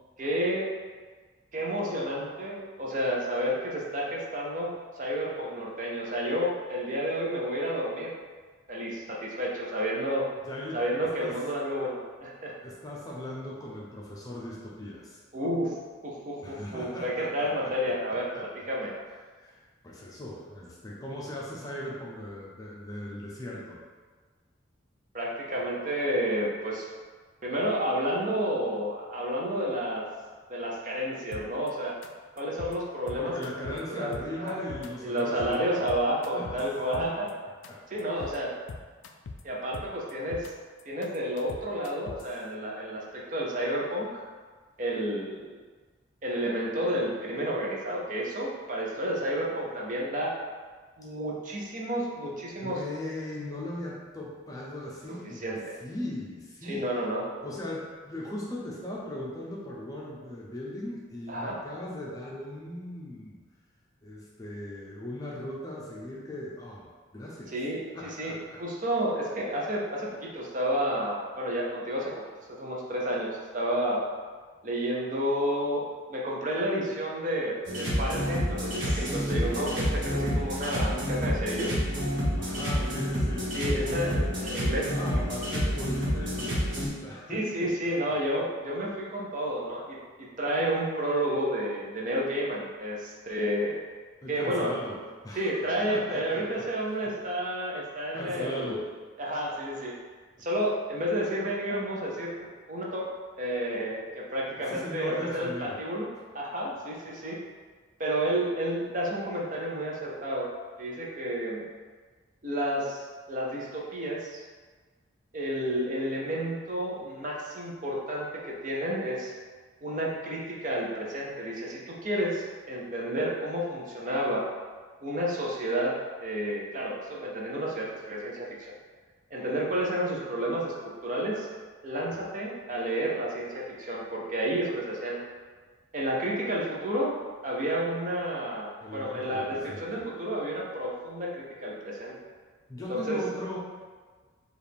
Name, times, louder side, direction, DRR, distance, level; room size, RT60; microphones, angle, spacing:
voice 1, 0.2-0.6 1.5-4.7 5.0-8.1 8.7-10.3 10.7-12.6 15.3-15.7 16.0-18.9 25.1-26.9 27.4-30.0 30.5-32.0 32.4-33.3 33.6-34.5 35.0-37.3 37.9-38.5 39.4-40.5 40.9-44.2 44.8-45.6 46.2-50.3 51.0-52.8 55.4-55.8 56.6-57.2 61.3-61.6 67.5-72.2 72.5-74.0 74.6-81.7 83.5-84.9 87.3-93.8 94.3-94.7 95.3-98.8 99.2-99.9 100.4-103.1 103.4-106.1 106.3-107.4 108.0-110.5 110.8-111.6 112.4-114.4 115.3-119.3 119.8-124.5 125.0-125.9 126.2-128.8 129.3-131.5 131.8-135.2 135.9-142.2 142.9-143.2, equal, 40° right, -3 dB, 0.7 m, -31 dB
voice 2, 10.5-10.8 11.2-11.4 12.6-15.2 16.4-18.5 18.8-18.9 19.4-23.8 33.2-35.9 36.3-37.3 37.7-37.8 38.1-38.3 52.6-55.5 55.8-56.9 57.4-63.4 64.0-67.5 67.9-68.6 82.4-84.1 84.9-88.2 94.2-95.0 95.2-96.7 98.1-98.8 104.6-105.8 132.1-132.2 138.8-140.0 142.7-143.6, left 1 dB, 20° left, -4 dB, 0.6 m, -39 dB
sound 1, 31.3-31.7 32.0-32.1 32.4-32.8 33.1-33.8 34.1-34.9 35.2-35.6 35.9-37.3 37.6-37.7 38.0-38.4 38.7-39.4 39.7-40.5 40.8-42.3, left 4 dB, 70° left, 0.3 m, -41 dB
sound 2, 77.7-86.9, equal, 60° right, 1.3 m, -29 dB
4.6 x 2.5 x 3.4 m, 1.4 s
head